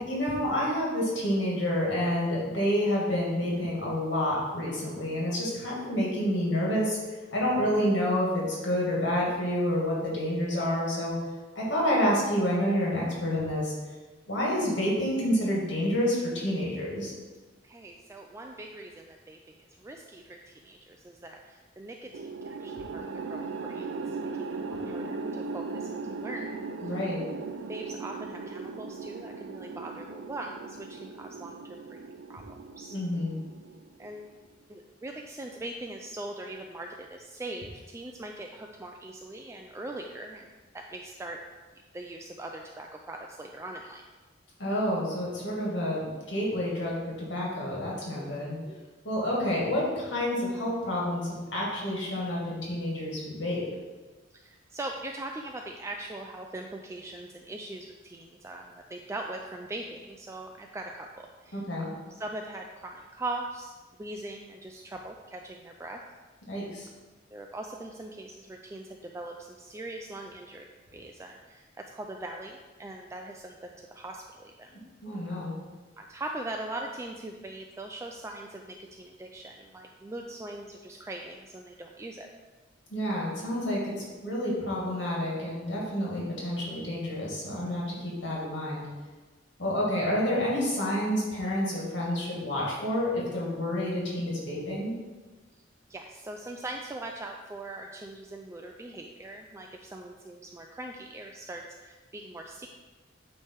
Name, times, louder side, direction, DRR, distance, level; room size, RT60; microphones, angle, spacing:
voice 1, 0.0-7.0 7.3-11.1 11.5-13.7 14.3-17.1 26.8-27.2 32.9-33.4 44.6-48.6 49.0-53.7 61.5-61.9 66.5-66.9 75.0-75.5 82.9-83.9 84.2-88.9 89.6-94.9, left 1 dB, 75° left, -5 dB, 2.3 m, -29 dB
voice 2, 17.6-26.5 26.8-26.9 27.7-32.0 32.3-32.9 34.0-34.3 34.7-41.4 41.9-44.0 48.2-48.8 54.3-66.0 67.3-70.7 70.9-74.7 76.0-82.3 95.9-102.7, right 2 dB, 15° right, 2 dB, 0.3 m, -41 dB
sound 1, 22.1-34.5, right 4 dB, 90° right, 0.5 m, -38 dB
8.8 x 3.3 x 4.6 m, 1.3 s
head